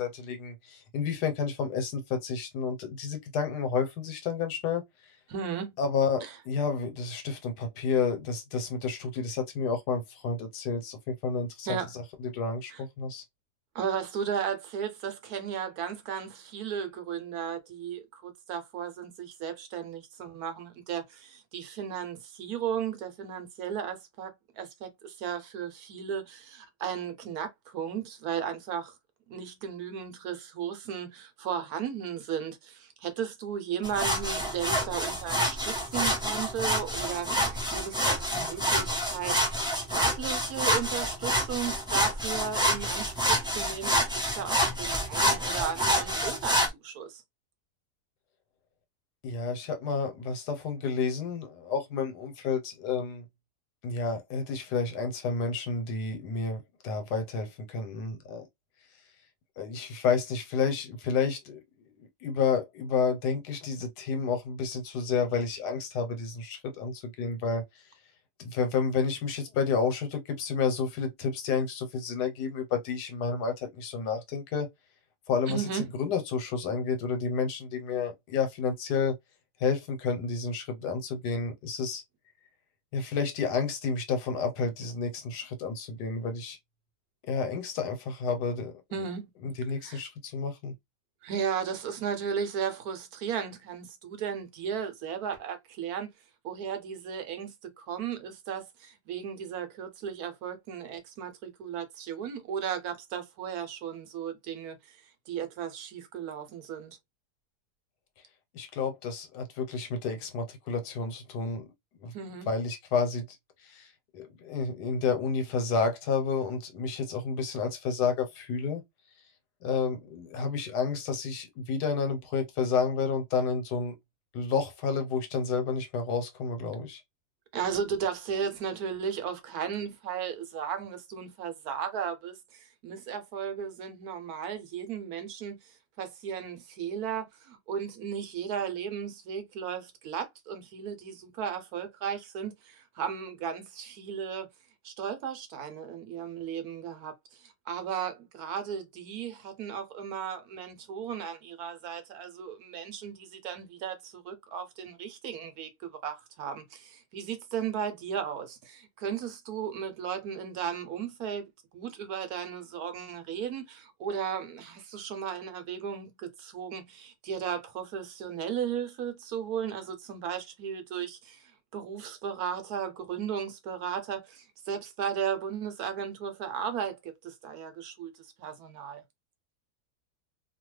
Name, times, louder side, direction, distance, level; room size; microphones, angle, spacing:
voice 1, 0.0-4.8 5.8-12.0 12.3-13.2 49.2-53.2 53.8-58.4 59.6-61.6 61.9-67.6 68.4-74.7 75.3-79.1 79.6-82.0 82.9-86.6 87.3-88.7 89.4-90.7 108.5-111.6 112.0-112.1 112.5-113.2 113.6-113.9 114.1-118.8 119.6-123.9 124.3-127.0, left 5 dB, 85° left, 1.4 m, -30 dB
voice 2, 5.3-5.7 6.2-6.4 11.7-11.9 12.7-12.8 13.7-28.9 29.3-39.4 39.7-47.2 75.5-75.9 88.9-89.3 89.8-90.0 91.2-96.1 96.4-107.0 112.1-112.5 127.5-135.6 136.0-144.5 144.8-179.0, right 8 dB, 70° right, 1.1 m, -35 dB
sound 1, 33.8-46.7, equal, 5° right, 0.3 m, -28 dB
2.8 x 2.3 x 3.1 m
omnidirectional pair, 1.7 m